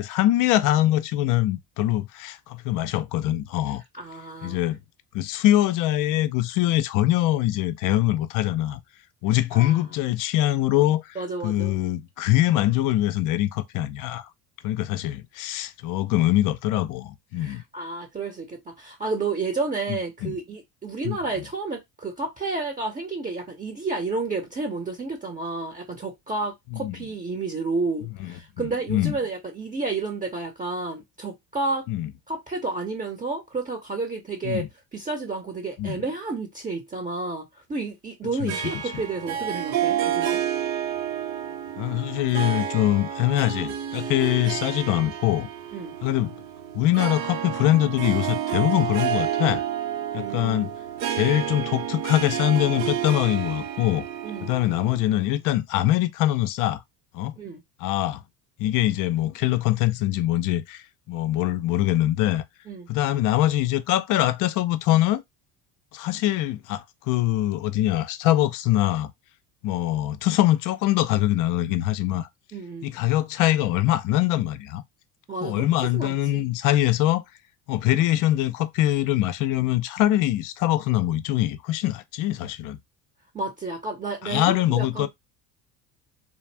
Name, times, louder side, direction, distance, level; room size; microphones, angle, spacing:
voice 1, 0.0-3.8 4.4-4.8 5.1-8.8 9.2-14.3 14.6-17.6 19.9-20.4 21.0-21.2 26.7-27.0 28.2-28.3 28.9-29.2 31.9-32.1 34.4-34.7 35.8-36.0 38.4-38.7 41.8-45.5 46.0-46.4 46.7-49.6 50.1-50.7 51.1-54.1 54.4-56.8 57.1-57.3 57.8-58.2 58.6-62.4 62.9-65.2 65.9-69.1 69.6-72.3 72.8-74.8 75.4-77.2 77.7-82.8 84.2-85.1, left 14 dB, 45° left, 0.4 m, -23 dB
voice 2, 4.0-4.6 9.5-9.8 11.2-11.7 17.4-31.8 32.3-34.6 34.9-40.4 45.7-45.9 50.1-50.7 54.2-54.5 57.4-57.6 62.7-62.9 72.5-72.9 75.3-75.7 75.9-76.4 83.3-85.1, right 3 dB, 15° right, 0.7 m, -31 dB
Harp, 38.5-55.2, right 10 dB, 85° right, 0.6 m, -30 dB
2.4 x 2.0 x 3.3 m
hypercardioid pair, 65°, 49 cm